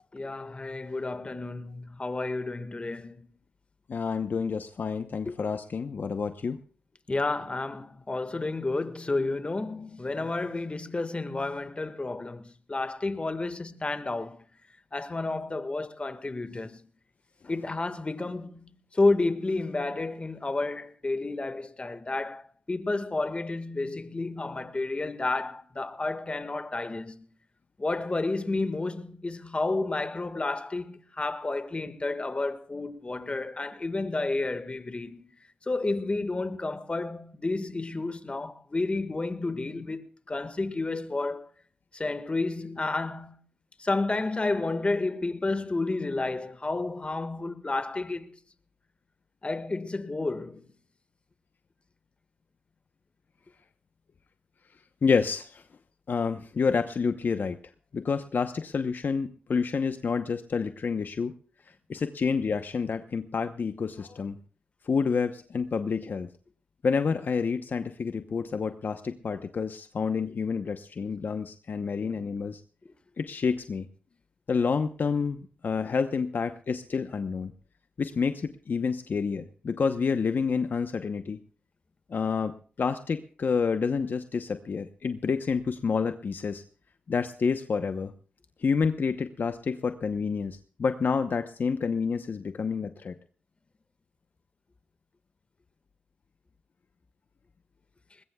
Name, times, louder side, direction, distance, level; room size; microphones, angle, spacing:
voice 1, 0.1-3.2 5.2-5.4 7.1-14.4 14.9-16.8 17.4-22.4 22.7-27.2 27.8-35.2 35.7-41.5 41.9-43.4 43.8-48.3 49.4-50.7, left 2 dB, 35° left, 1.7 m, -31 dB
voice 2, 3.9-6.6 55.0-55.6 56.1-57.6 57.9-61.3 61.9-64.4 64.9-66.3 66.8-72.6 73.2-73.9 74.5-77.5 78.0-81.4 82.1-82.5 82.8-86.6 87.1-88.1 88.6-93.1, left 5 dB, 65° left, 0.9 m, -28 dB
20.5 x 20.5 x 2.3 m
cardioid pair, 50°, 4 cm